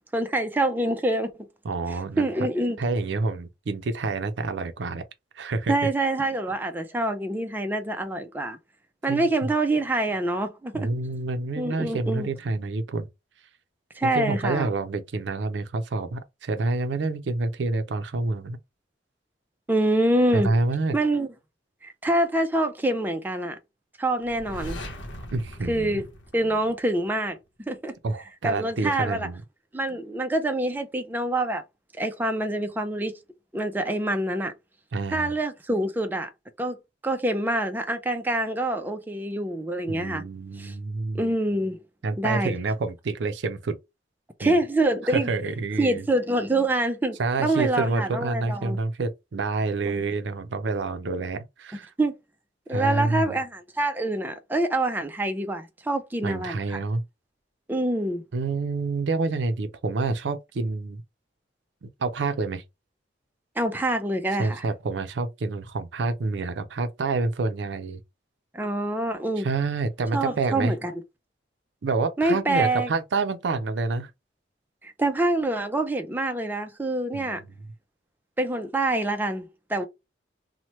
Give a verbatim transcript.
คนไทยชอบกินเค็ม อ๋อ องั้นถ้า ือ ๆ ๆ ถ้าอย่างงี้ผมกินที่ไทยน่าจะอร่อยกว่าแหละ ใช่ ๆ ถ้าเกิดว่าอาจจะชอบกินที่ไทยน่าจะอร่อยกว่า มอัืนไม่เค็มเท่าที่ไทยอะเนาะ ม มันไมอ่ืน่าเค็มเท่าม ๆ ๆ ที่ไทยนะญี่ปุ่น ใชจ่ริง ๆ ผมคก็่อยากะ ลองไปกินนะ ราเมงข้าวซอยอะ เสียดายยังไม่ได้ไปกินสักทีเลยตอนเข้าเมืองอะ อืม เสียดายมาก มัน ถ้า ถ้าชอบเค็มเหมือนกันอะ ชอบแน่นอน อื้อฮืคือ อ คือน้องถึงมาก โอ้ กาแบบรสชาตนตีขติมนัานดอะ นี้ มัน มันก็จะมีให้ติ๊กเนาะว่าแบบไอ้ความ มันจะมีความ rich มันจะไอ้มันนั้นน่ะ อถ้าเลืา อกสูงสุดอะ ก็ ก็เค็มมาก ถ้า อะ กลาง ๆ ก็โอเคอยู่ อะไรออืย่างเงี้ยค่ะ ม อืม งั้นไไปด้ ถึงเนี่ยผมติ๊กเลยเค็มสุด เนคี่่ย มสุด ติ๊ก ขีดสุดหมดทุกอัน ใช่ ขต้องไปีดสลอุดงค่ะ หมดทุต้องไปกอันทั้งเค็มลอง ทั้งเผ็ด ได้เลย เดี๋ยวผมต้องไปลองดูแล้ว ใชแล้ว แล้วถ้าอา่ หารชาติอื่นอะ เอ๊ย เอาอาหารไทยดีกว่า ชอบกินอาหาอระไรคะ? ไทยเนาะ อืม อืม เรียกว่ายังไงดี ผมอะชอบกิน เอาภาคเลยไหม? เอาภาคเลยก็ไใด้ค่ะ ช่ ๆ ผมอะชอบกินของภาคเหนือกับภาคใต้เป็นส่วนใหญ่ อ๋อ อืม ใช่ แต่มันจะชอบ แปลกไหม? ชอบเหมือนกัน แบบว่าภไม่าคแปลเหนือกับภาคก ใต้มันต่างกันเลยนะ แต่ภาคเหนือก็เผ็ดมากเลยนะ คืออเืนี่ย ม เป็นคนใต้แล้วกัน แต่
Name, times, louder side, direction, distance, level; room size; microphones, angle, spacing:
voice 1, 0.1-1.3 2.2-2.8 5.7-8.6 9.0-10.9 11.6-12.3 14.0-14.7 19.7-20.5 20.9-21.3 21.8-23.6 24.0-24.8 25.7-26.0 26.3-27.4 27.7-27.9 28.4-29.3 29.7-31.6 32.0-33.2 33.5-34.5 35.1-36.3 36.6-36.8 37.0-40.2 40.6-40.7 41.1-41.8 42.2-42.5 44.4-45.3 45.8-48.8 49.8-50.0 52.0-52.1 52.7-56.8 57.7-58.2 63.6-64.6 68.5-69.5 70.1-70.8 72.2-72.9 74.8-77.4 78.4-79.9, right 1 dB, 10° right, 0.4 m, -26 dB
voice 2, 1.6-2.3 2.8-5.0 5.3-5.7 9.1-9.5 10.7-13.1 14.0-18.6 20.3-21.0 25.3-26.0 28.0-29.4 34.9-35.3 39.9-41.3 42.0-43.8 44.4-44.6 45.1-46.1 47.2-51.9 52.7-53.3 56.2-57.0 58.3-61.0 61.8-62.6 64.4-68.0 69.4-70.7 71.8-74.1 77.1-77.5, right 3 dB, 70° right, 0.5 m, -28 dB
sound 1, 24.2-27.1, equal, 75° left, 0.8 m, -39 dB
2.9 x 2.1 x 3.0 m
head